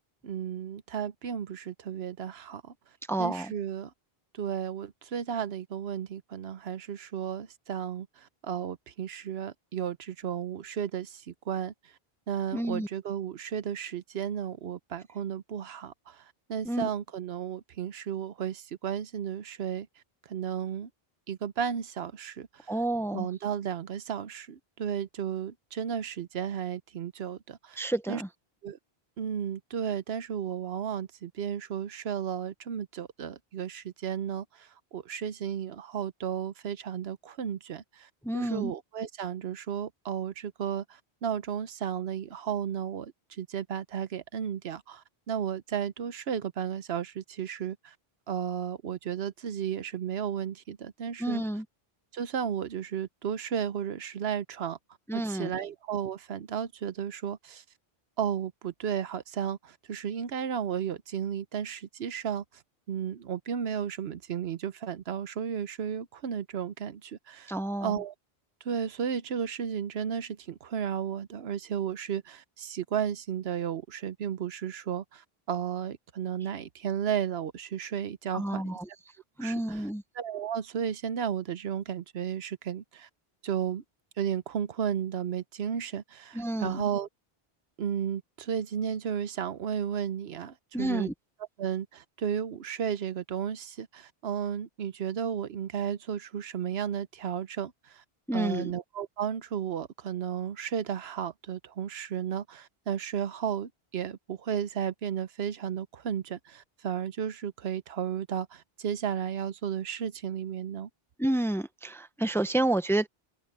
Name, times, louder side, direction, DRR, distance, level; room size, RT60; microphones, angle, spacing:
voice 1, 0.2-2.7 3.2-3.9 4.3-11.7 12.3-16.2 16.5-19.9 20.3-20.9 21.3-22.7 23.1-28.2 28.6-28.8 29.2-43.1 43.4-47.9 48.3-51.4 52.1-54.8 55.1-57.6 58.2-62.4 62.9-68.1 68.6-78.7 79.4-79.9 80.1-83.1 83.4-83.8 84.2-87.1 87.8-91.1 91.6-98.0 98.3-110.9, right 8 dB, 80° right, 1.0 m, -33 dB
voice 2, 3.1-3.5 12.5-12.9 16.6-16.9 22.7-23.3 27.8-28.3 38.2-38.7 51.2-51.6 55.1-55.5 67.5-67.9 78.3-78.9 79.4-80.0 86.3-86.8 90.7-91.1 98.3-98.7 111.2-113.1, right 1 dB, 5° left, 0.7 m, -29 dB
open air
omnidirectional pair, 1.0 m